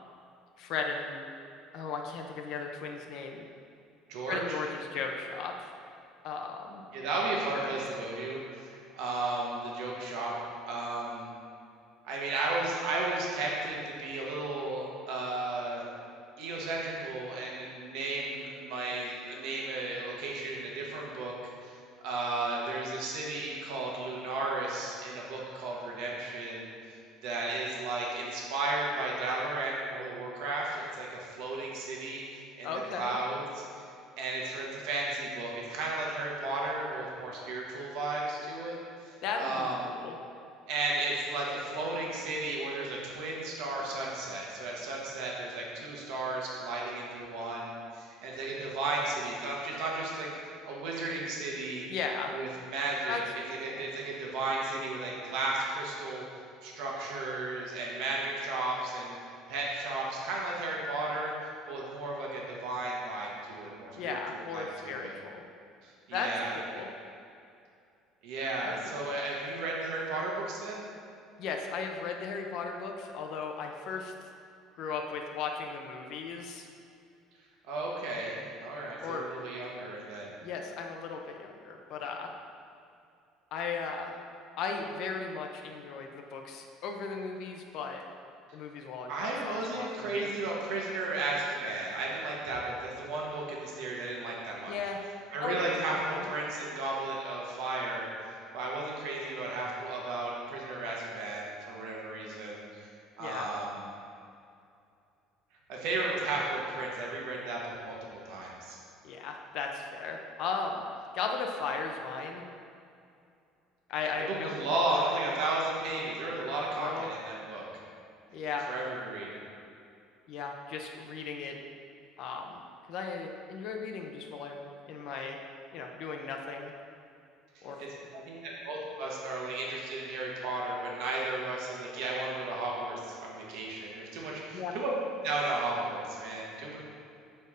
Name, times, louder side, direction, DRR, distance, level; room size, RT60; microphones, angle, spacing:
voice 1, 0.6-1.2 1.7-3.5 4.3-5.5 6.2-6.8 7.5-7.7 32.6-33.1 39.2-40.2 51.9-52.3 53.1-53.2 53.5-53.8 64.0-65.4 66.1-66.3 66.5-66.9 68.6-68.9 71.4-74.1 74.8-76.7 79.0-79.3 80.4-82.3 83.5-84.2 84.6-88.0 88.5-89.1 89.4-90.3 94.7-95.0 95.4-96.3 103.2-103.5 109.0-110.9 111.1-112.4 113.9-114.5 114.9-115.0 116.7-117.1 118.3-118.7 120.3-121.5 122.2-122.6 122.9-125.4 125.7-126.7 127.6-127.8 134.5-134.7, left 5 dB, 55° left, 2 dB, 0.6 m, -36 dB
voice 2, 4.1-4.6 6.9-10.4 10.7-11.3 12.0-15.8 16.4-21.8 22.0-26.7 27.2-33.6 34.2-38.8 39.0-40.0 40.6-51.9 52.3-53.2 53.5-56.3 56.6-59.1 59.5-61.3 61.7-65.2 65.8-66.8 68.2-70.9 77.7-80.3 89.1-94.7 95.3-98.1 98.5-102.6 103.2-103.8 105.7-108.8 114.2-117.6 118.7-119.4 127.8-127.9 128.2-134.9 135.2-136.8, right 2 dB, 70° right, -2 dB, 1.3 m, -34 dB
6.8 x 4.3 x 5.0 m, 2.5 s
cardioid pair, 150°, 0 cm